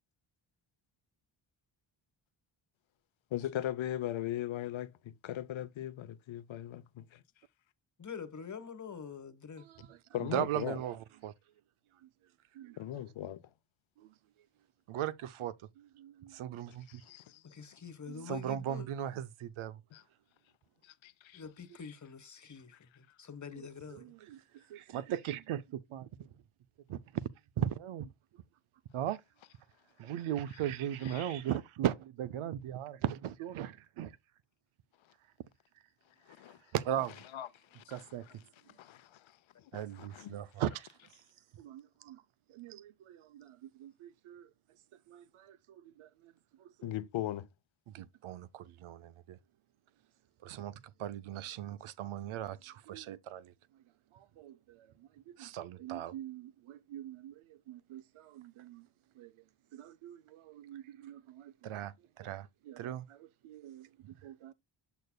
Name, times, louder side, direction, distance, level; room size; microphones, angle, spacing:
voice 1, 3.3-7.2 10.1-10.8 12.8-13.4 16.9-17.4 19.9-20.0 20.8-21.4 31.0-31.2 36.3-36.6 37.3-38.1 38.8-39.2 39.7-40.4 46.8-47.5, left 12 dB, 70° left, 0.7 m, -39 dB
voice 2, 8.0-9.7 17.4-18.9 21.3-24.1, left 6 dB, 35° left, 1.3 m, -46 dB
voice 3, 10.2-11.3 12.0-12.1 12.5-12.8 14.0-14.1 14.9-17.0 18.1-19.8 23.5-26.3 26.9-27.2 27.6-28.1 28.9-29.2 30.0-34.1 36.7-37.1 37.9-38.3 39.7-40.9 41.6-42.2 42.5-44.5 45.1-46.3 46.8-46.9 47.9-49.4 50.4-50.7 51.0-53.5 54.4-58.9 59.2-59.3 59.7-64.5, right 11 dB, 85° right, 0.6 m, -39 dB
7.8 x 7.0 x 2.2 m
cardioid pair, 80°, 48 cm